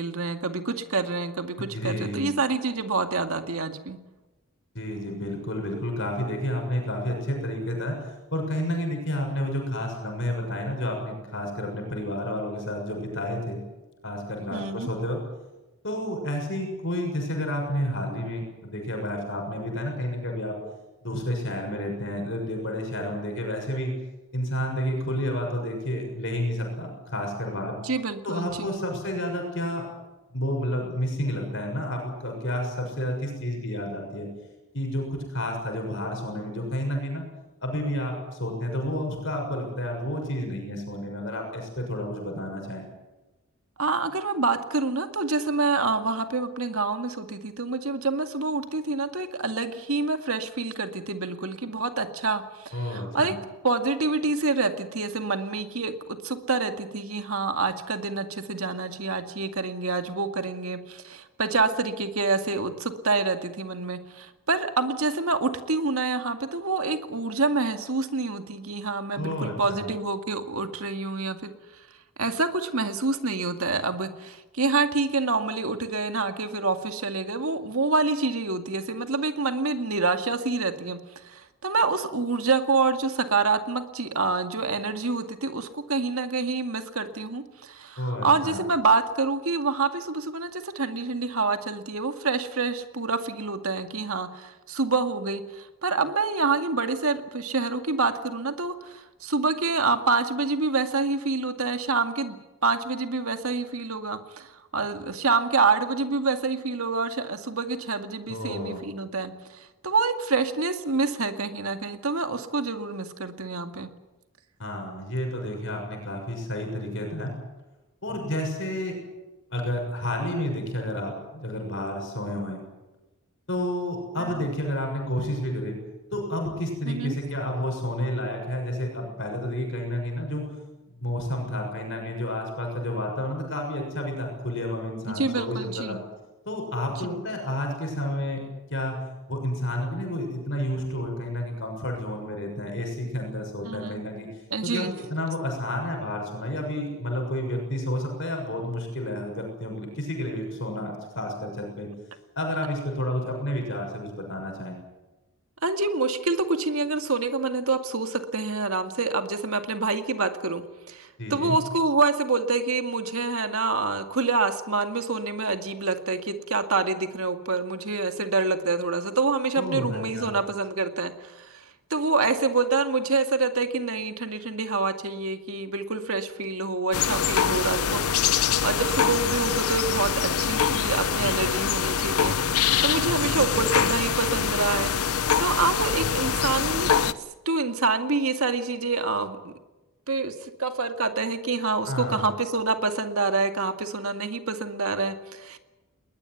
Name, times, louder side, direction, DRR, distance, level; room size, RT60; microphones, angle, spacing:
voice 1, 0.0-4.0 14.5-14.9 27.8-28.8 43.8-53.3 53.6-71.5 72.2-102.4 102.6-113.9 124.2-124.4 126.9-127.1 135.1-136.0 137.0-137.2 143.7-144.0 144.5-144.9 155.6-171.6 171.9-187.1 187.5-189.5 190.1-195.6, right 4 dB, 75° right, 7 dB, 2.2 m, -27 dB
voice 2, 1.6-2.3 4.7-13.6 14.0-15.2 15.8-20.5 21.0-23.9 24.3-27.8 28.2-29.8 30.3-34.3 34.7-37.2 37.6-42.9 52.7-53.4 69.1-69.9 88.0-88.6 108.3-108.8 114.6-117.3 118.0-118.9 119.5-122.6 123.5-125.8 126.1-130.5 130.9-136.0 136.4-138.4 138.7-139.0 139.3-151.9 152.3-154.8 161.2-161.6 169.6-170.3 183.0-183.9 191.9-192.3, left 1 dB, 55° left, 2 dB, 6.7 m, -30 dB
sound 1, 176.9-187.1, left 7 dB, 85° left, 0.8 m, -24 dB
21.5 x 19.5 x 9.5 m, 1.1 s
head